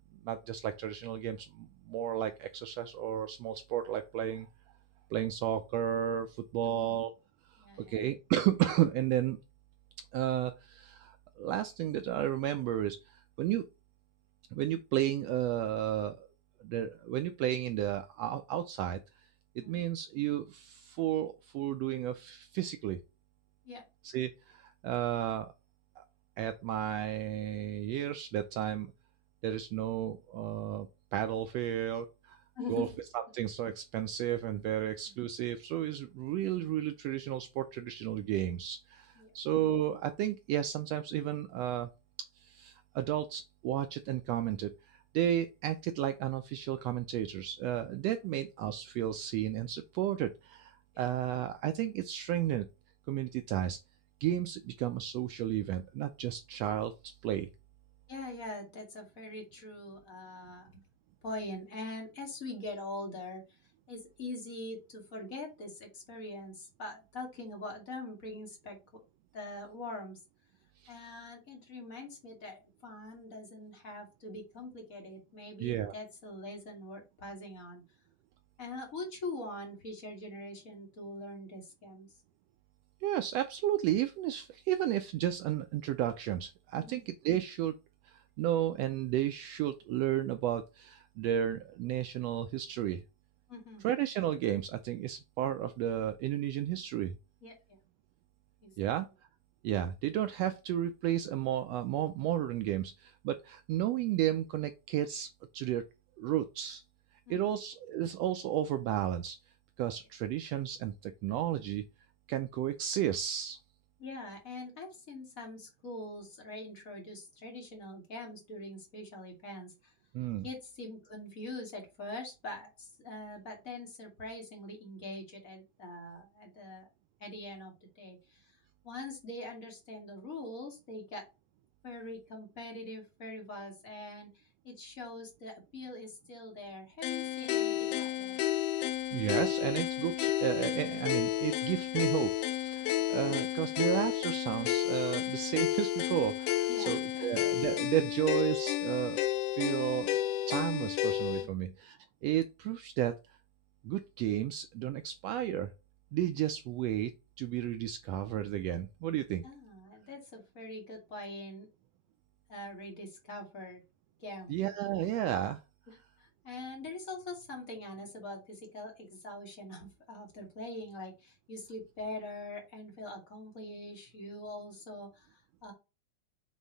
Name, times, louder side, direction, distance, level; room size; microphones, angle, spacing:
voice 1, 0.2-4.5 5.1-7.1 7.8-9.4 10.1-13.6 14.5-16.3 16.6-19.0 19.6-23.0 24.0-25.5 26.0-26.1 26.4-28.9 29.4-32.4 32.7-32.9 33.1-41.9 42.4-52.7 53.1-53.8 54.2-57.5 70.8-70.9 75.6-75.9 83.0-87.7 88.0-93.0 93.8-97.2 98.8-99.1 99.6-105.8 106.2-106.8 107.3-109.4 109.8-111.8 112.3-113.6 120.1-120.5 139.1-149.2 149.5-150.1 150.5-153.2 153.8-155.7 156.1-157.1 157.4-159.4 164.5-165.6, right 12 dB, 80° right, 1.5 m, -33 dB
voice 2, 6.6-6.9 7.6-8.0 19.6-19.8 23.6-23.9 32.6-33.0 34.8-35.1 39.2-39.3 58.1-60.8 61.2-63.6 63.9-69.0 69.3-70.2 70.9-77.8 78.6-82.1 86.7-87.1 93.5-93.8 97.4-97.8 98.6-98.9 107.3-107.6 114.0-119.9 120.4-126.9 127.2-128.5 128.8-131.3 131.8-138.4 142.8-143.1 146.7-147.3 151.4-151.8 159.4-161.7 162.5-163.8 164.2-164.6 165.9-175.7, left 2 dB, 30° left, 2.3 m, -44 dB
sound 1, 137.0-151.5, left 14 dB, 85° left, 1.4 m, -32 dB
7.4 x 3.5 x 4.0 m
omnidirectional pair, 3.4 m